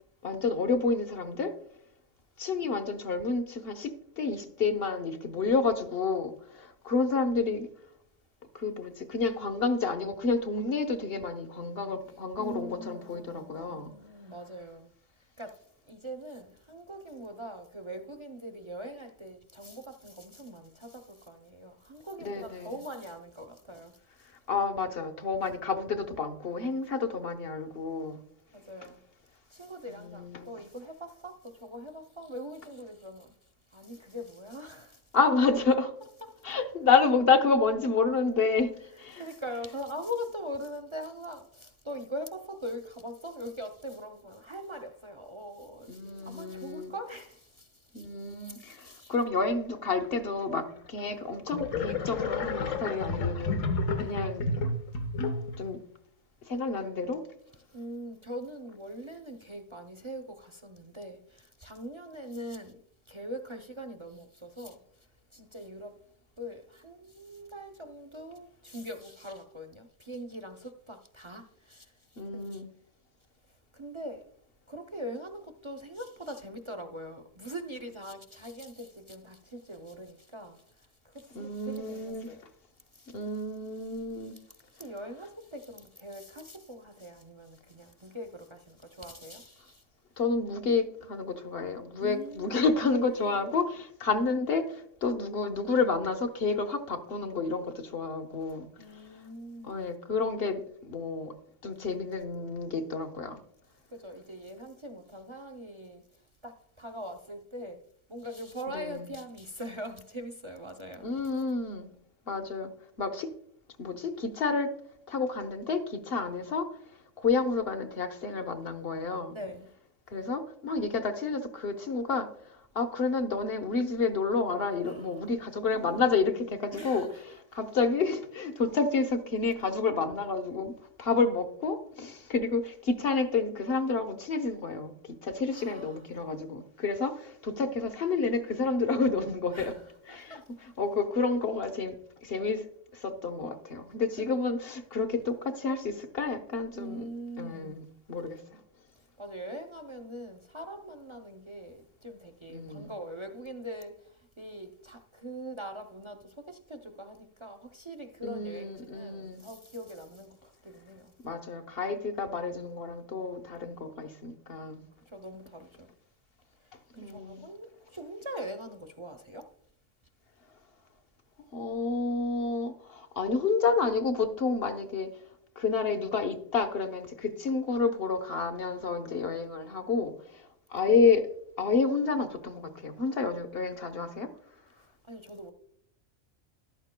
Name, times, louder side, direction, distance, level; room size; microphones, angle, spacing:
voice 1, 0.2-1.5 2.4-7.7 8.5-13.9 22.2-22.8 24.5-28.2 29.9-30.5 35.1-35.9 36.4-38.7 39.0-39.2 45.9-46.9 47.9-53.6 54.0-54.4 55.6-55.8 56.5-57.2 72.2-72.7 81.3-82.3 83.1-84.4 90.2-98.7 99.6-101.3 101.6-103.4 108.7-109.1 111.0-111.9 112.3-112.7 113.0-113.3 113.8-114.7 115.1-116.7 117.2-119.4 120.1-122.3 122.7-127.1 127.5-130.7 131.0-134.9 135.2-139.7 140.1-140.4 140.8-141.9 142.2-142.6 142.9-147.0 147.4-148.6 152.5-152.9 158.2-159.5 161.2-164.8 167.0-167.5 171.5-175.1 175.6-180.4 180.7-181.3 181.6-184.3, left 4 dB, 50° left, 1.2 m, -29 dB
voice 2, 12.0-14.9 15.4-24.3 28.5-29.0 29.5-33.3 33.7-35.0 36.2-36.4 38.9-49.1 57.7-62.8 63.1-66.0 66.4-72.6 73.7-74.3 74.7-82.5 82.9-83.2 83.8-89.8 92.0-92.7 93.0-93.4 98.8-99.9 103.9-107.8 108.1-111.2 119.3-119.7 124.8-125.3 125.7-127.2 135.5-136.0 139.5-139.8 140.1-140.4 146.7-147.8 149.2-161.1 165.1-165.9 166.6-169.5 184.8-185.5, equal, 35° right, 0.5 m, -42 dB
sound 1, 50.8-50.9 51.5-55.7, left 3 dB, 85° left, 1.3 m, -31 dB
14.0 x 12.0 x 2.2 m
omnidirectional pair, 1.3 m